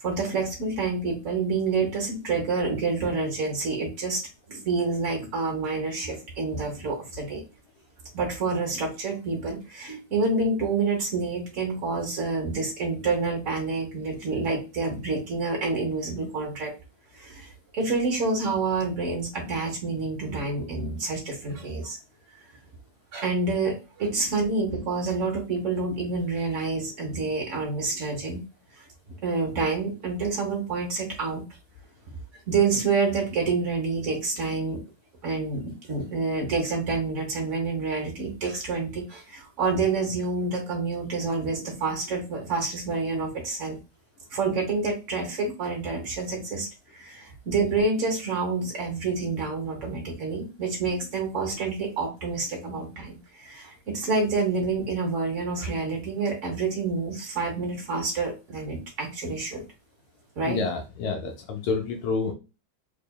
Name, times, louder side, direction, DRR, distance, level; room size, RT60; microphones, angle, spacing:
voice 1, 0.0-4.2 4.5-7.4 8.1-16.7 17.1-22.0 23.1-28.4 28.7-28.9 29.2-31.4 32.5-34.8 35.2-35.6 35.9-43.8 44.3-59.6 60.4-60.6, right 4 dB, 55° right, 0 dB, 0.9 m, -28 dB
voice 2, 60.4-62.3, left 4 dB, 85° left, 3 dB, 1.5 m, -28 dB
4.7 x 2.7 x 2.2 m, 0.30 s
omnidirectional pair, 2.3 m